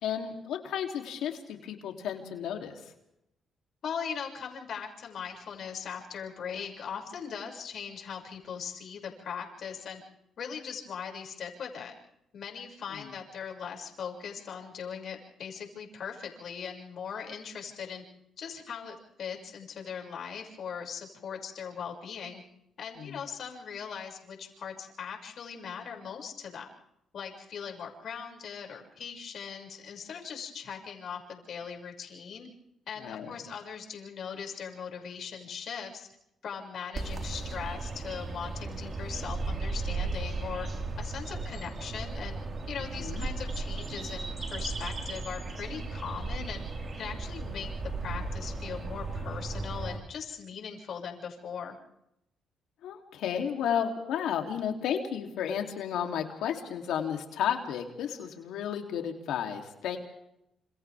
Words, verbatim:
And what kinds of shifts do people tend to notice? Well, you know, coming back to mindfulness after a break often does change how people see the practice and really just why they stick with it. Many find Mm. that they're less focused on doing it basically perfectly and more interested in just how it fits into their life or supports their well being. And, you know, Mm. some realize which parts actually matter most to them, like feeling more grounded or patient instead of just checking off a daily routine. And of Right. course, others do notice their motivation shifts from managing stress to wanting deeper self understanding or a sense of connection. And, you know, these Mhm. kinds of changes in perspective are pretty common and can actually make the practice feel more personal and just meaningful than before. Okay, well, wow. You know, thank you for answering all my questions on this topic. This was really good advice. Thank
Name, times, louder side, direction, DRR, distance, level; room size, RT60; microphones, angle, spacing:
voice 1, 0.0-2.7 12.9-13.1 23.0-23.2 33.0-33.3 43.0-43.3 52.8-60.0, left 8 dB, 80° left, 4 dB, 3.1 m, -33 dB
voice 2, 3.8-10.0 10.4-11.9 12.3-18.0 18.4-22.4 22.8-26.7 27.1-32.5 32.9-36.1 36.4-40.7 41.0-42.4 42.7-46.6 46.9-47.7 48.0-51.8, left 7 dB, 60° left, 1 dB, 6.5 m, -40 dB
sound 1, 36.9-50.0, right 3 dB, 40° right, 4.6 m, -36 dB
29.5 x 28.0 x 3.6 m, 0.81 s
cardioid pair, 90°, 0 cm